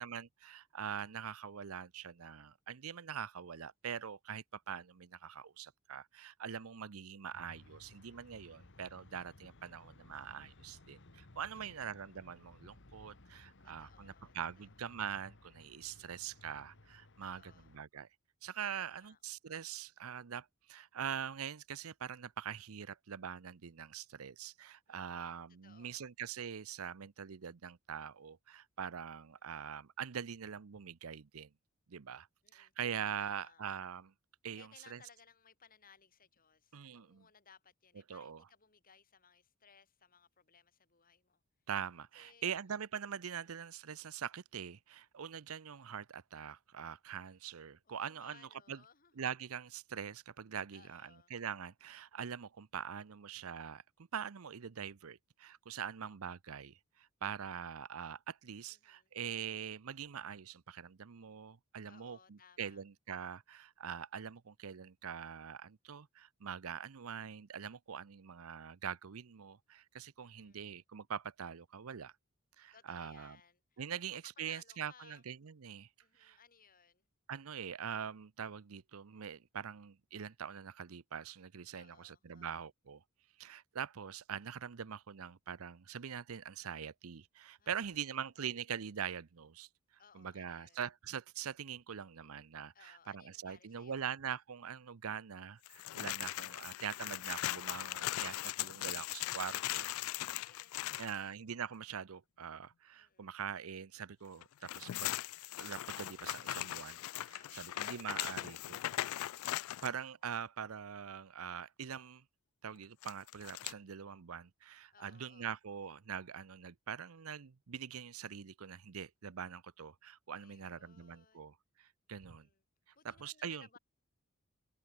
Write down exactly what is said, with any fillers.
naman, ah, nakakawalan siya ng ay hindi naman nakakawala, pero kahit papaano may nakakausap ka, alam mong magiging maayos. Hindi man ngayon, pero darating ang panahon na maaayos din. Kung ano man yung nararamdaman mong lungkot, ah, kung napapagod ka man, kung nai-stress ka, mga gano'ng bagay. Saka anong stress, ah, dap ah, ngayon kasi parang napakahirap labanan din ng stress. Um, Totoo. minsan kasi sa mentalidad ng tao parang, um, ang dali na lang bumigay din, 'di ba? Mm, Kaya, tama. um, eh, Kaya yung kailangan talaga stress ng may pananalig sa Diyos. Dun mo mm, muna dapat 'yan, eh, para hindi totoo. ka bumigay sa mga stress, sa mga problema sa buhay mo. Tama. Kasi Eh, ang dami pa naman dinadalang stress na sakit, eh. Una diyan yung heart attack, ah, cancer, kung oo nga ano-ano 'no? kapag lagi kang stress, kapag lagi kang ano, Oo, kailangan alam mo kung paano mo siya kung paano mo ida-divert kung saan mang bagay para, ah, at least, mhm. eh, maging maayos yung pakiramdam mo. Alam mo Oo, kung tama. kailan ka, ah, alam mo kung kailan ka ano 'to, mag-a-unwind, alam mo kung ano yung mga gagawin mo. Kasi kung Mm, hindi, kung magpapatalo ka, wala. totoo Ah, 'yan. may naging Kapag experience ano nga ka ako ng ganyan, eh. mhm, ano 'yun? Ano, eh, um, tawag dito, may parang ilang taon na nakalipas nung nag-resign ako sa Oo, trabaho ko. Tapos, ah, nakaramdam ako ng parang sabihin natin anxiety, pero hindi mm. naman clinically diagnosed. Oo, Kumbaga sa ayun. sa sa tingin ko lang naman na Oo, ano parang 'yung nangyari anxiety na sa'yo? wala na akong ano, gana, wala na akong, ah, tinatamad na akong bumangon kaya nakulong na lang ako sa kwarto. Na hindi na ako masyado, ah, Mm, kumakain. Sabi ko tapos pag wala pagkalipas ng isang buwan, sabi ko, "Hindi maaari 'to." Parang, ah, parang, ah, ilang tawag dito, panga pagkatapos ng dalawang buwan, ah, dun oo. na ako nag-ano, nag parang nag binigyan yung sarili ko na, "Hindi, labanan ko 'to, kung ano may nararamdaman Ayun, ko." Gano'n. mm. Buti Tapos naman ayun, nailaba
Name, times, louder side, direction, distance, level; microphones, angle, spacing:
voice 1, 0.0-18.1 18.4-31.5 31.9-32.3 32.5-34.1 34.4-35.0 36.7-37.2 38.1-38.4 41.7-48.8 49.2-53.8 54.1-72.1 72.6-73.4 73.8-75.9 76.2-76.4 77.3-83.0 83.4-89.7 90.1-99.9 101.0-105.2 105.6-108.8 109.8-112.2 112.6-122.5 123.0-123.8, right 7 dB, 80° right, 0.6 m, -43 dB
sound 1, 7.3-17.8, left 2 dB, 60° left, 1.9 m, -60 dB
voice 2, 11.6-12.0 13.6-14.7 15.8-16.5 17.2-17.7 18.7-19.2 24.9-26.1 29.5-29.7 32.4-32.7 33.1-33.6 34.5-41.4 42.1-42.4 43.6-43.7 47.8-49.3 50.7-51.3 58.7-59.1 61.9-62.8 70.2-70.8 72.7-74.2 74.5-75.2 76.0-77.0 81.7-82.6 87.6-88.3 90.0-90.8 92.7-94.1 98.2-99.1 100.4-101.4 103.0-103.4 107.3-107.8 114.9-115.5 120.4-121.4 122.2-122.6 122.9-123.8, left 6 dB, 40° left, 5.3 m, -64 dB
sound 2, 95.6-101.2 104.4-109.9 113.0-113.7, left 15 dB, 85° left, 0.3 m, -39 dB
head